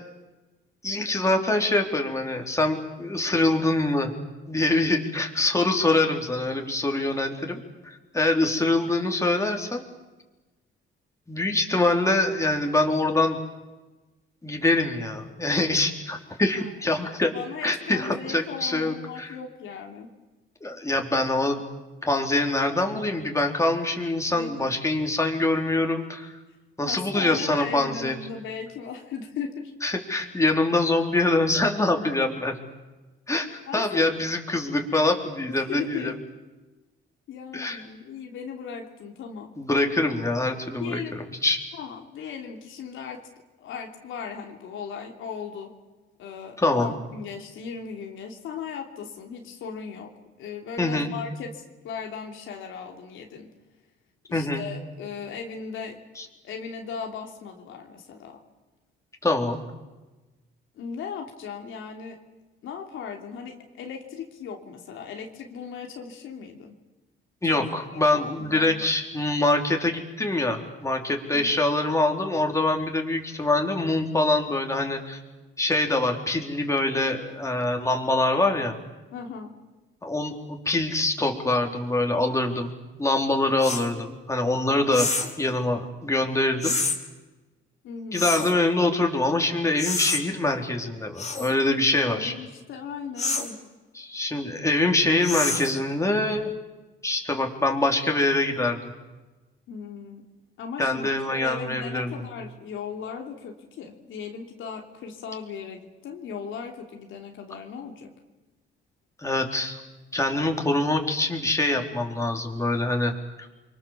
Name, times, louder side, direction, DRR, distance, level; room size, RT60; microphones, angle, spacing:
voice 1, 0.8-4.1 4.5-7.6 7.8-9.8 11.3-13.4 14.4-17.3 17.6-19.4 20.6-21.6 22.0-26.3 26.8-28.2 29.8-32.5 33.3-33.5 33.7-36.1 37.5-37.8 39.6-41.6 46.6-46.9 50.8-51.1 54.3-54.6 56.2-56.3 59.2-59.6 67.4-75.2 75.6-78.7 80.0-82.7 83.0-85.1 85.4-86.7 88.1-92.3 93.9-96.5 97.0-98.9 100.8-102.2 109.2-109.8 110.1-113.1 113.4-113.5, left 2 dB, 15° left, 2 dB, 3.9 m, -24 dB
voice 2, 17.3-20.1 24.3-24.7 26.8-29.7 33.7-34.2 35.5-36.2 37.3-39.5 40.8-41.2 41.7-43.3 43.6-45.7 46.2-53.5 54.3-56.0 56.4-58.4 60.7-62.2 62.6-66.7 67.4-68.8 71.3-71.6 79.1-79.5 87.8-88.3 92.1-93.6 99.7-100.2 100.6-101.1 101.4-108.1, left 6 dB, 80° left, 2 dB, 3.1 m, -37 dB
sound 1, 83.6-83.9 84.9-85.4 86.6-87.0 88.1-88.5 89.8-90.2 91.2-91.5 93.2-93.5 95.2-95.8, left 3 dB, 35° left, 4.7 m, -27 dB
29.5 x 23.5 x 7.4 m, 1.2 s
cardioid pair, 90°, 20 cm